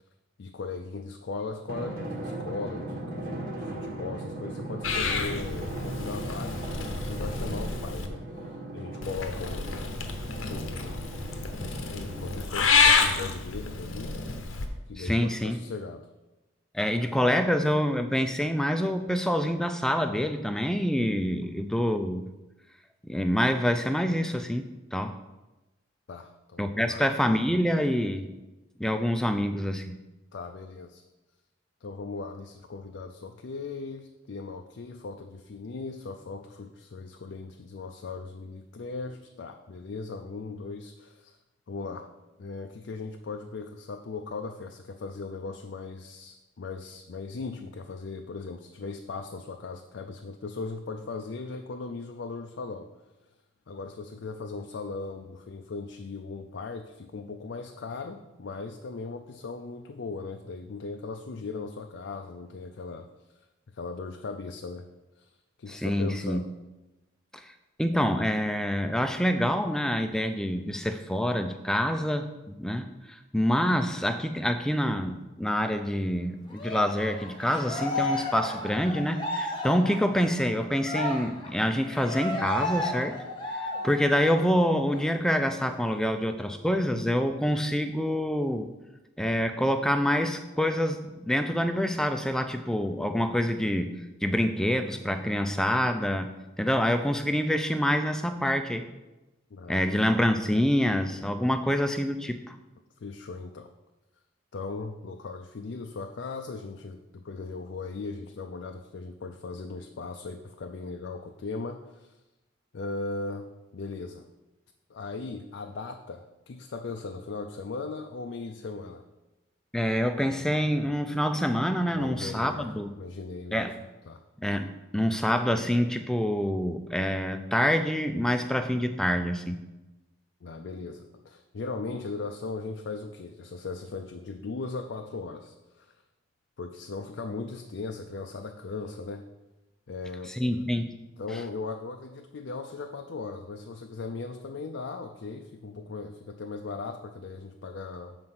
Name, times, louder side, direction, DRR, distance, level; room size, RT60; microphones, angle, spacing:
voice 1, 0.4-9.7 10.4-11.1 11.9-14.2 14.9-16.1 26.1-27.1 30.3-31.0 31.8-41.4 41.7-42.1 42.4-52.9 53.7-63.1 63.4-64.9 65.2-65.3 65.6-66.5 99.5-100.1 103.0-103.7 104.5-112.2 112.7-114.3 114.9-119.0 121.9-123.7 124.1-124.2 130.4-136.0 136.6-139.3 139.9-140.6 141.2-148.2, left 4 dB, 65° left, 5 dB, 0.4 m, -38 dB
Drum, 1.7-12.7, right 1 dB, 45° right, 1.3 m, -38 dB
Purr / Meow, 4.8-8.1 9.0-14.7, left 4 dB, 90° left, 0.9 m, -28 dB
voice 2, 15.0-15.6 16.7-22.2 23.0-25.2 26.6-28.3 28.8-29.9 65.7-66.4 67.3-67.5 67.8-72.3 72.6-83.2 83.8-88.7 89.2-93.9 94.2-96.3 96.6-98.9 99.7-102.6 119.7-122.9 123.5-123.7 124.4-129.6 140.3-140.9, equal, 5° left, 8 dB, 0.4 m, -26 dB
Cheering, 76.6-84.5 84.9-85.1 85.5-86.5, left 2 dB, 25° left, 0.9 m, -34 dB
7.8 x 4.4 x 5.8 m, 1.1 s
head